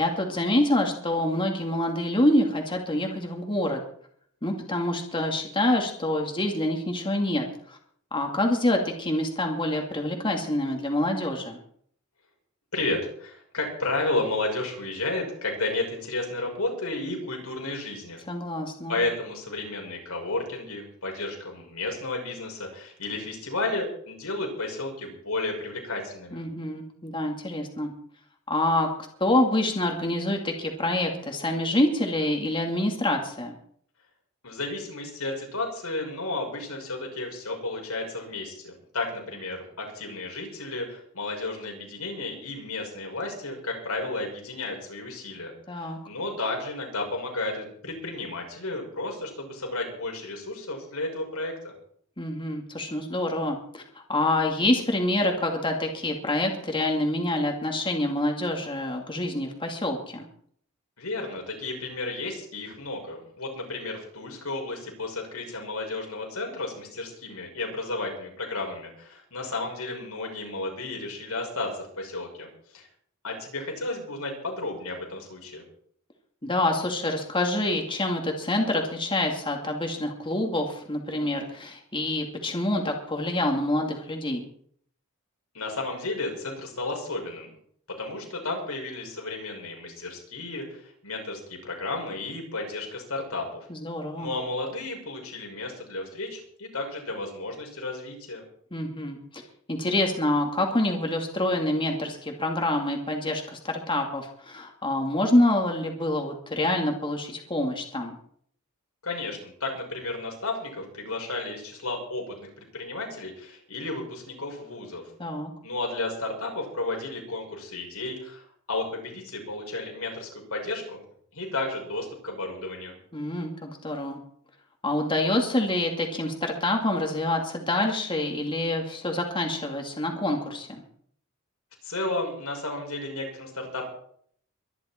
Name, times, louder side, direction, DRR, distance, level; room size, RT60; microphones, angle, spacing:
voice 1, 0.0-3.8 4.4-7.8 8.1-11.6 18.3-19.0 26.3-27.9 28.5-28.9 29.2-33.5 45.7-46.0 52.2-60.3 76.4-84.4 93.7-94.3 98.7-99.4 99.7-108.2 115.2-115.5 123.1-124.2 124.8-130.8, left 1 dB, 25° left, 2 dB, 2.4 m, -26 dB
voice 2, 12.7-18.2 18.9-26.4 34.4-51.7 61.0-72.5 72.7-72.9 73.2-75.6 85.5-87.5 88.0-93.7 94.2-98.4 109.0-115.0 115.6-118.4 118.7-121.0 121.3-122.9 131.8-133.9, left 2 dB, 85° left, 1 dB, 6.1 m, -32 dB
23.0 x 11.5 x 4.5 m, 0.62 s
head